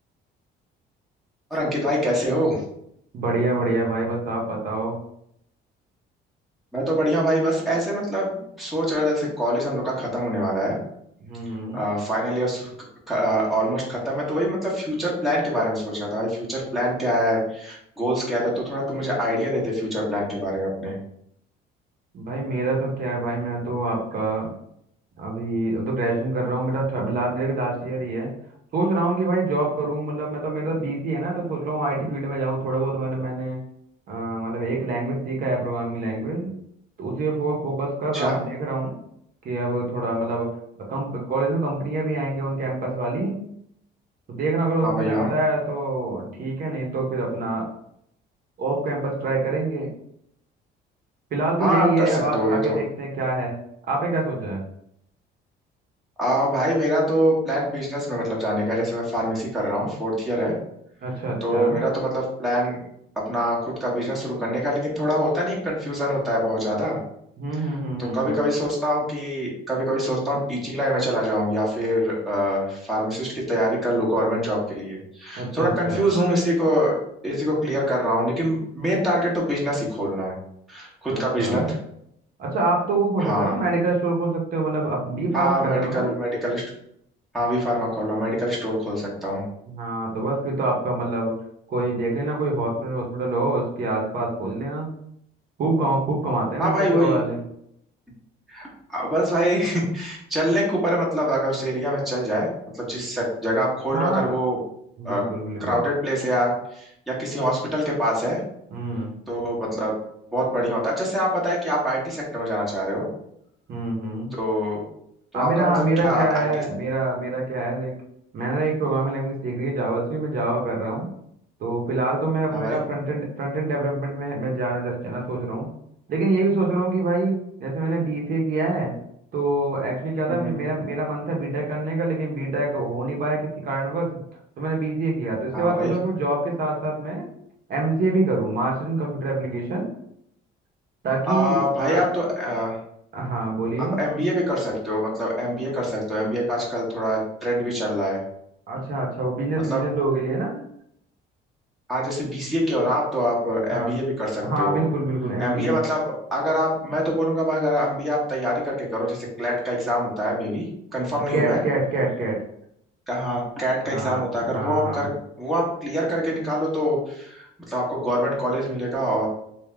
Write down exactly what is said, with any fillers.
और अंकित भाई कैसे हो? बढ़िया बढ़िया भाई, बस आप बताओ। मैं तो बढ़िया भाई, बस ऐसे मतलब सोच रहा था, जैसे कॉलेज हम लोग का खत्म होने वाला है। हम्म। फाइनल ईयर ऑलमोस्ट खत्म है, तो वही मतलब फ्यूचर प्लान के बारे में सोच रहा था भाई। फ्यूचर प्लान क्या है, गोल्स क्या था, तो थोड़ा तुम मुझे आइडिया देते फ्यूचर प्लान के बारे में अपने। भाई मेरा तो क्या है भाई, मैं तो आपका अभी तो ग्रेजुएशन कर रहा हूँ। मेरा थ- ला, मेरा भी लास्ट ईयर ही है। सोच रहा हूँ कि भाई जॉब करूँ, मतलब मैं तो मेरा तो बीसी है ना, तो सोच रहा हूँ आईटी फील्ड में जाऊँ थोड़ा बहुत। मतलब मैंने अ, मतलब एक लैंग्वेज सीखा है, प्रोग्रामिंग लैंग्वेज। तो उसी पे फो, फोकस कर रहा अच्छा। हूँ, देख रहा हूँ कि अब थोड़ा मतलब कम कॉलेज में कंपनियां भी आएंगे ऑन कैंपस वाली। तो देख रहा हूँ, अगर हाँ उसमें भाई हाँ। लगता है तो ठीक है, नहीं तो फिर अपना ऑफ कैंपस ट्राई करेंगे। फिलहाल तो हाँ, यही कर है, अब सकते आ, हो ये आगे तो। देखते हैं क्या है। आपने क्या सोचा है? आ, भाई मेरा तो प्लान बिजनेस में मतलब जाने का है। जैसे मैं फार्मेसी कर रहा हूँ, फोर्थ ईयर है। अच्छा अच्छा। तो मेरा तो मतलब प्लान अपना खुद का बिजनेस शुरू करने का, लेकिन थोड़ा होता नहीं, कंफ्यूजन होता है बहुत ज्यादा। हम्म हम्म हम्म तो हम्म कभी हम्म। कभी सोचता हूँ कि कभी कभी सोचता हूँ टीचिंग लाइन में चला जाऊँ, या फिर फार्मासिस्ट की तैयारी कर लूँ गवर्नमेंट जॉब के लिए। अच्छा थोड़ा अच्छा। कंफ्यूज हूँ इसी को इसी को क्लियर कर रहा हूँ, लेकिन मेन टारगेट तो बिजनेस ही खोलना है, खुद का अच्छा बिजनेस। अच्छा, आप तो वो खोल सकते हो ना, हाँ मेडिकल स्टोर खोल सकते हो। मतलब आप डी फार्मा हाँ। कर रहे हो ना? मेडिकल मेडिकल स्ट- हाँ, भी फार्मा खोल रहा हूँ, मेडिकल स्टोर खोल सकता हूँ। हाँ, तो बस फिर तो आपका मतलब कोई देख लेना, कोई हॉस्पिटल हॉस्पिटल हो उसके आसपास खोल देना। खूब कमा खूब कमाते हैं हाँ भाई, मेडिकल स्टोर वही। वाले। आ, बस भाई चलने के ऊपर है, मतलब अगर उस एरिया में चल जाए, मतलब जिस सेक- जगह आप खोल रहे हो, अगर हाँ, वो बिल्कुल बिल्कुल। क्राउडेड प्लेस है, या या किसी हॉस्पिटल के पास है, हम्म तो मतलब बहुत बढ़िया होता है। जैसे आप बताएं कि आप आईटी सेक्टर में जाना चाह रहे हो, हम्म हम्म। तो तो हाँ, आपका मेरा हाँ मतलब मेरा क्या क्या आईटी। है, मेरा मेरा क्या है, लाइक मैंने एक प्रोग्रामिंग लैंग्वेज सीख रही है जावा से, मैं जावा कर रहा हूँ। तो फिलहाल तो मैं हाँ मेरा भाई। Front end front end development में मैं जाना जाना सोच रहा हूँ। लेकिन ये भी सोच रहा हूँ कि भाई जैसे मैंने बीसीए किया है, तो एक्चुअली क्या था, मे- हम्म। मेरा मेरा मन था बीटेक करने का, लेकिन बीटेक हो नहीं पाया किसी कारणवश। तो मैंने बीसीए किया, तो इसके हाँ बाद सोच भाई। रहा हूँ कि जॉब के साथ साथ मैं एमसीए भी करूँ, मास्टर इन कंप्यूटर एप्लीकेशन, ताकि आ, भाई आ, आप तो आ, हाँ बोलिए। आप एमबीए भी कर सकते हो, मतलब एमबीए कर सकते हो। एमबीए का आजकल थोड़ा ट्रेंड भी चल रहा है। अच्छा अच्छा, वो बिजनेस मतलब बिजनेस लोगों के लिए ना? हाँ, जैसे बीसीए किया हो ना आप, तो आप हाँ एमबीए भी कर सकते हाँ, हो। बिल्कुल बिल्कुल, एमबीए एमबीए। मतलब अगर आप मैं तो बोलूंगा भाई, अगर एमबीए आप तैयारी करके करो, जैसे क्लैट का एग्जाम होता है, मे बी कंफर्म नहीं हूं कैट मैं। Cat cat cat. कहाँ कैट का एग्जाम हाँ होता है, अगर वो हाँ आप कर हाँ। वो आप क्लियर करके निकालो, तो मतलब आपको गवर्नमेंट कॉलेज मिलेगा।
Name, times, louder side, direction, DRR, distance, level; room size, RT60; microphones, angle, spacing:
voice 1, 1.5-2.6 6.7-10.8 11.7-12.7 13.1-20.9 38.1-38.4 44.8-45.3 51.6-52.8 56.2-60.5 61.4-62.8 63.2-67.0 67.6-67.7 68.0-76.9 77.2-80.3 80.7-81.8 83.2-83.6 85.3-86.6 87.3-89.4 96.6-97.2 98.5-102.5 102.7-104.6 105.0-105.3 105.6-108.4 109.3-110.0 110.3-113.1 114.4-114.8 115.3-116.6 122.5-122.8 130.3-130.7 135.5-135.9 141.3-142.8 143.8-148.2 149.6-149.8 151.9-154.8 155.4-160.6 160.9-161.6 163.1-165.1 165.4-169.3, equal, ahead, -6 dB, 1.1 m, -24 dB
voice 2, 3.1-5.0 11.2-11.8 22.1-24.5 25.2-28.3 28.7-33.6 34.1-36.5 37.0-39.0 39.4-40.5 40.9-43.4 44.3-47.6 48.6-49.9 51.3-53.6 53.9-54.6 61.0-61.8 67.4-68.5 75.4-76.1 81.1-81.8 82.4-86.1 89.7-91.3 91.7-94.9 95.6-97.4 103.9-104.3 105.0-105.8 108.7-109.1 113.7-114.3 115.3-117.9 118.3-121.1 121.6-125.7 126.1-127.3 127.6-128.9 129.3-134.1 134.6-137.3 137.7-139.9 141.0-142.1 143.1-144.0 148.7-150.5 153.7-153.9 154.4-155.8 161.1-162.4 163.9-165.1, right 2 dB, 45° right, -1 dB, 0.9 m, -25 dB
3.5 x 2.7 x 3.3 m, 0.73 s
cardioid pair, 150°, 20 cm